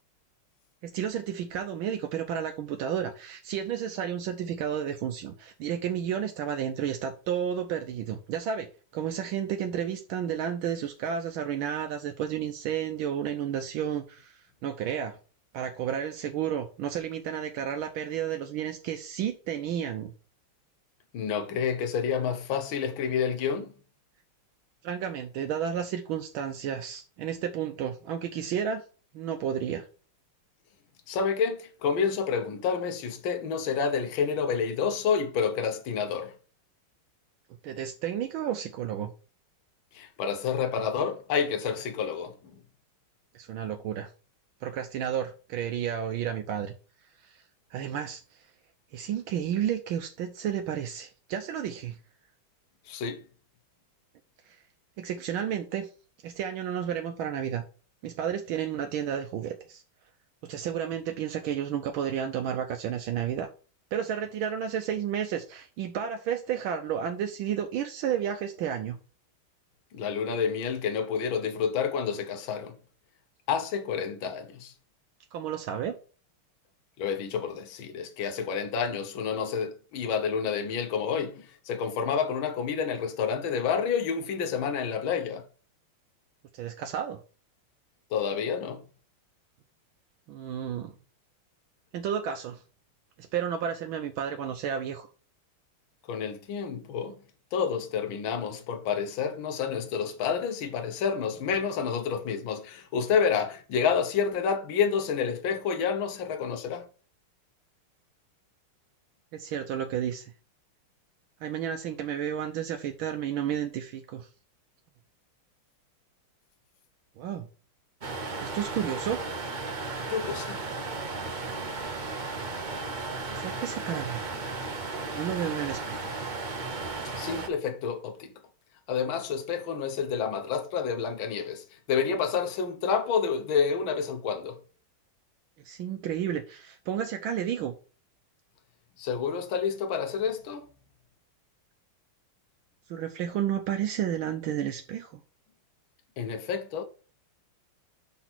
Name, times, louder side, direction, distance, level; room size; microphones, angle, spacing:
voice 1, 0.8-8.7 8.9-15.2 15.5-20.1 24.8-28.8 29.1-29.8 37.6-39.1 43.3-44.1 44.6-46.7 47.2-47.4 47.7-48.4 48.9-52.0 54.5-54.6 55.0-55.9 56.2-57.6 58.0-59.8 60.4-63.5 63.9-69.0 75.3-75.9 86.5-87.2 90.3-90.9 91.9-92.6 93.2-95.1 109.3-110.3 111.4-114.3 117.2-117.5 118.4-119.2 123.3-124.3 125.1-126.1 135.6-137.7 142.9-145.1, right 9 dB, 75° right, 1.5 m, -32 dB
voice 2, 21.1-23.7 31.1-36.3 39.9-42.4 52.9-53.2 69.9-72.8 73.5-74.7 77.0-85.4 88.1-88.8 96.1-97.2 97.5-106.9 120.1-120.7 127.2-128.3 128.9-134.6 139.0-140.7 146.2-146.8, left 6 dB, 70° left, 1.7 m, -29 dB
sound 1, 118.0-127.5, right 3 dB, 40° right, 0.7 m, -35 dB
5.8 x 4.6 x 6.0 m
omnidirectional pair, 2.3 m